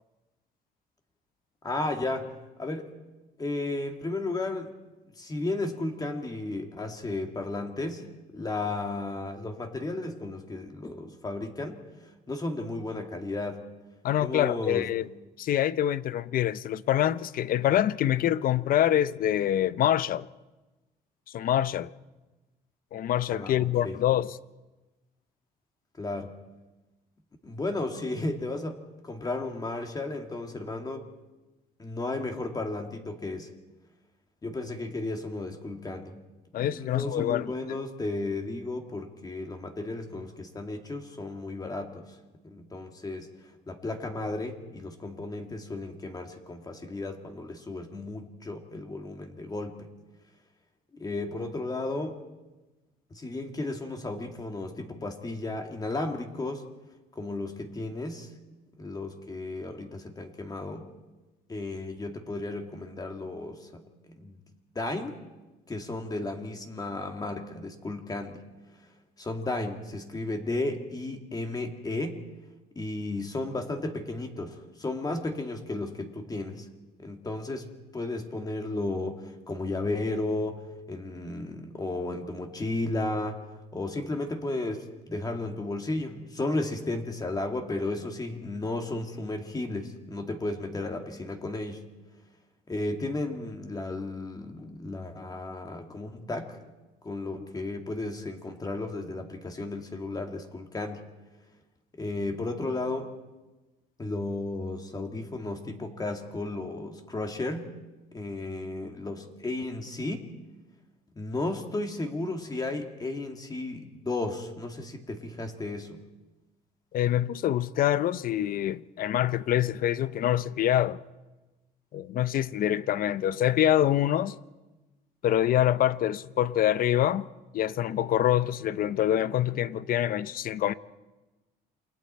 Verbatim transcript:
Ah, ya. A ver, eh, en primer lugar, si bien Skull Candy hace parlantes, la, los materiales con los que los fabrican no son de muy buena calidad. Ah, no, claro. Hemos... eh, sí, ahí te voy a interrumpir. Este, los parlantes que, el parlante que me quiero comprar es de Marshall. Es un Marshall. Un Marshall Ah, ok, Kilburn dos. claro. Bueno, si te vas a comprar un Marshall, entonces, hermano, no hay mejor parlantito que ese. Yo pensé que querías uno de Skull Candy. No, yo sé que no No son muy son muy buenos. buenos, te digo, porque los materiales con los que están hechos son muy baratos. Entonces, la placa madre y los componentes suelen quemarse con facilidad cuando le subes mucho el volumen de golpe. Eh, por otro lado, si bien quieres unos audífonos tipo pastilla inalámbricos, como los que tienes, los que ahorita se te han quemado, eh, yo te podría recomendar los eh, Dime, que son de la misma marca, de Skull Candy. Son Dime, se escribe D I M E y son bastante pequeñitos, son más pequeños que los que tú tienes. Entonces puedes ponerlo como llavero en- o en tu mochila o simplemente puedes dejarlo en tu bolsillo. Son resistentes al agua, pero eso sí, no son sumergibles, no te puedes meter a la piscina con ellos. Eh, tienen la, la- como un tag con lo que puedes encontrarlos desde la aplicación del celular de Skullcandy. Eh, por otro lado, los audífonos tipo casco, los Crusher, eh, los A N C, no estoy seguro si hay A N C dos, no sé si te fijaste eso. Eh, me puse a buscarlos y el marketplace de Facebook que no los he pillado. Eh, no existen directamente. O sea, he pillado unos, pero ya la parte del soporte de arriba ya están un poco rotos. Y le pregunto al dueño cuánto tiempo tiene y me ha dicho cinco meses.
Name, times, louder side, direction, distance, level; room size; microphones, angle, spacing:
voice 1, 1.6-2.3 2.6-2.9 3.4-4.7 5.2-11.8 12.3-13.6 14.2-14.9 23.3-24.0 26.0-26.3 27.4-31.0 31.8-33.5 34.4-36.2 36.5-42.2 42.4-43.3 43.7-49.9 50.9-52.2 53.1-56.6 57.2-58.3 58.8-60.8 61.5-63.8 64.1-64.3 64.8-65.2 65.7-68.4 69.2-72.2 72.8-76.7 77.0-80.6 80.9-83.4 83.7-91.8 92.7-96.6 97.0-101.0 101.9-103.1 104.0-107.7 108.1-110.3 111.2-116.0, left 2 dB, 20° left, 2.1 m, -34 dB
voice 2, 14.0-15.1 15.4-20.3 21.3-21.9 22.9-24.4 36.5-37.5 116.9-121.0 121.9-124.4 125.2-127.3 127.5-130.7, left 11 dB, 60° left, 0.7 m, -25 dB
28.0 x 21.0 x 4.3 m
cardioid pair, 110°, 17 cm